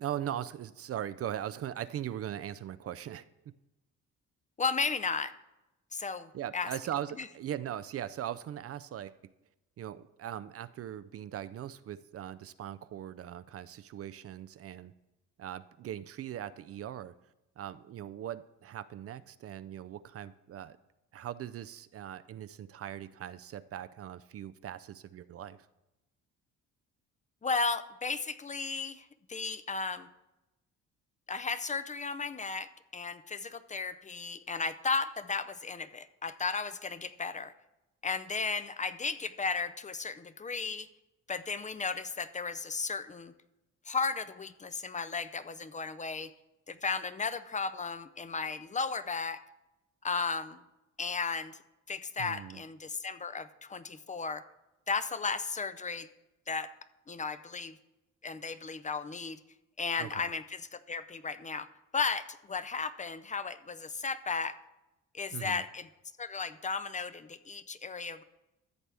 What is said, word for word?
Oh, no, I was s sorry, go ahead. I was gonna I think you were gonna answer my question. Well, maybe not. So, Yeah, I ask. so I was yeah, no, s yeah, so I was gonna ask, like, you know, um, after being diagnosed with, uh, the spinal cord, uh, kind of situations and, uh, getting treated at the E R, um, you know, what happened next? And, you know, what kind of, uh how did this, uh, in its entirety kind of set back on a few facets of your life? Well, basically, the um, I had surgery on my neck and physical therapy, and I thought that that was the end of it. I thought I was going to get better. And then I did get better to a certain degree, but then we noticed that there was a certain part of the weakness in my leg that wasn't going away. They found another problem in my lower back, um, and fixed that Mm, in December of twenty-four. That's the last surgery that, you know, I believe and they believe I'll need. And okay. I'm in physical therapy right now. But what happened, how it was a setback, is Mhm. that it sort of like dominoed into each area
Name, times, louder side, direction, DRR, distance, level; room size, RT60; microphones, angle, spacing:
voice 1, 0.0-3.3 6.3-9.1 9.8-14.9 15.4-17.1 17.6-20.8 21.1-25.6 52.2-52.6 60.0-60.3 65.3-65.6, right 11 dB, 50° right, 15 dB, 0.4 m, -40 dB
voice 2, 4.6-5.4 5.9-6.7 7.2-7.3 27.4-30.1 31.3-37.5 38.0-40.9 41.3-43.3 43.9-46.3 46.7-49.4 50.0-50.6 51.0-51.6 51.9-54.4 54.9-56.1 56.5-56.7 57.1-57.8 58.2-59.4 59.8-61.7 61.9-64.6 65.1-65.9 66.2-68.2, left 4 dB, 25° left, 12 dB, 0.5 m, -35 dB
14.0 x 7.4 x 3.4 m, 0.95 s
cardioid pair, 90°, 30 cm